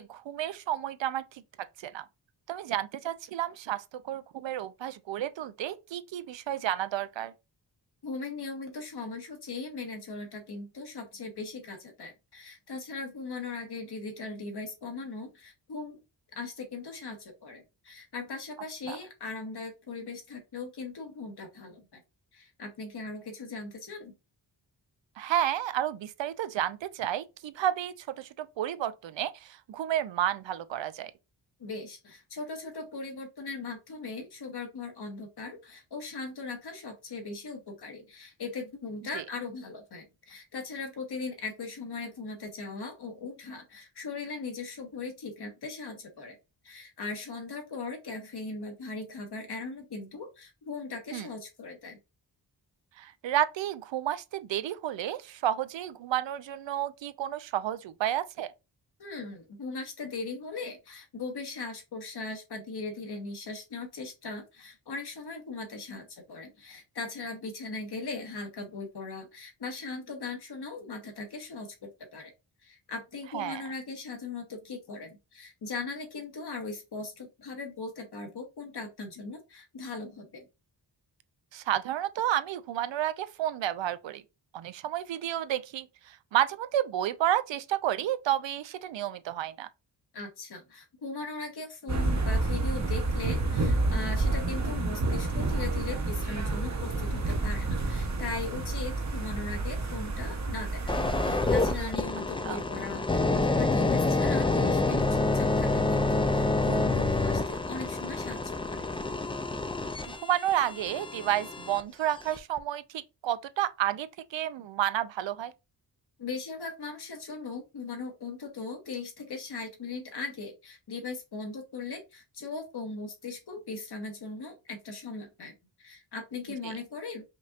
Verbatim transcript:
ঘুমের সময়টা আমার ঠিক থাকছে না। তো আমি জানতে চাচ্ছিলাম স্বাস্থ্যকর ঘুমের অভ্যাস গড়ে তুলতে কি কি বিষয় জানা দরকার? ঘুমের নিয়মিত সময়সূচি মেনে চলাটা কিন্তু সবচেয়ে বেশি কাজে দেয়। তাছাড়া ঘুমানোর আগে ডিজিটাল ডিভাইস কমানো ঘুম আসতে কিন্তু সাহায্য করে। আর পাশাপাশি আচ্ছা। আরামদায়ক পরিবেশ থাকলেও কিন্তু ঘুমটা ভালো হয়। আপনি কি আরো কিছু জানতে চান? হ্যাঁ, আরো বিস্তারিত জানতে চাই কিভাবে ছোট ছোট পরিবর্তনে ঘুমের মান ভালো করা যায়। বেশ, ছোট ছোট পরিবর্তনের মাধ্যমে শোবার ঘর অন্ধকার ও শান্ত রাখা সবচেয়ে বেশি উপকারী। এতে ঘুমটা জি। আরো ভালো হয়। তাছাড়া প্রতিদিন একই সময়ে ঘুমাতে যাওয়া ও উঠা শরীরের নিজস্ব ঘড়ি ঠিক রাখতে সাহায্য করে। আর সন্ধ্যার পর ক্যাফেইন বা ভারী খাবার এড়ানো কিন্তু ঘুমটাকে হুম। সহজ করে দেয়। রাতে ঘুম আসতে দেরি হলে সহজেই ঘুমানোর জন্য কি কোনো সহজ উপায় আছে? হুম ঘুম আসতে দেরি হলে গভীর শ্বাস প্রশ্বাস বা ধীরে ধীরে নিঃশ্বাস নেওয়ার চেষ্টা অনেক সময় ঘুমাতে সাহায্য করে। তাছাড়া বিছানায় গেলে হালকা বই পড়া বা শান্ত গান শোনাও মাথাটাকে সহজ করতে পারে। আপনি হ্যাঁ। ঘুমানোর আগে সাধারণত কি করেন জানালে কিন্তু আরো স্পষ্ট ভাবে বলতে পারবো কোনটা আপনার জন্য ভালো হবে। সাধারণত আমি ঘুমানোর আগে ফোন ব্যবহার করি, অনেক সময় ভিডিও দেখি, মাঝে মধ্যে বই পড়ার চেষ্টা করি, তবে সেটা নিয়মিত হয় না। আচ্ছা, ঘুমানোর আগে ফোন বা ভিডিও দেখলে আহ, সেটা কিন্তু মস্তিষ্ক ধীরে ধীরে বিশ্রামের জন্য প্রস্তুত হতে পারে না। তাই উচিত ঘুমানোর আগে ফোনটা না দেখা। তাছাড়া নিয়মিত আচ্ছা। বই পড়া অথবা ডিভাইস ছাড়া তিরিশ মিনিট চুপচাপ থাকা কিন্তু ঘুম দ্রুত আসতে অনেক সময় সাহায্য করে। ঘুমানোর আগে ডিভাইস বন্ধ রাখার সময় ঠিক কতটা আগে থেকে মানা ভালো হয়? বেশিরভাগ মানুষের জন্য ঘুমানোর অন্তত তিরিশ থেকে ষাট মিনিট আগে ডিভাইস বন্ধ করলে চোখ ও মস্তিষ্ক বিশ্রামের জন্য একটা সময় পায়। আপনি কি জি। মনে করেন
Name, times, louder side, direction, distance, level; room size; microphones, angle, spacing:
voice 1, 0.0-1.4 1.8-2.0 2.5-7.3 18.9-19.0 25.2-31.1 39.1-39.2 51.1-51.3 53.0-58.5 73.3-73.6 81.5-84.2 84.5-89.7 102.4-102.6 110.1-115.5 126.6-126.7, right 12 dB, 80° right, 0.5 m, -31 dB
voice 2, 8.0-16.0 16.3-22.0 22.3-24.1 31.6-46.4 46.6-52.0 59.0-71.7 72.1-72.3 72.6-80.5 90.1-108.8 116.2-125.5 125.8-127.3, left 3 dB, 60° left, 1.4 m, -39 dB
sound 1, 91.9-101.9, right 2 dB, 40° right, 0.8 m, -29 dB
sound 2, 100.9-111.8 112.4-112.6, left 3 dB, 15° left, 0.4 m, -28 dB
5.2 x 2.8 x 2.4 m
wide cardioid pair, 110°, 44 cm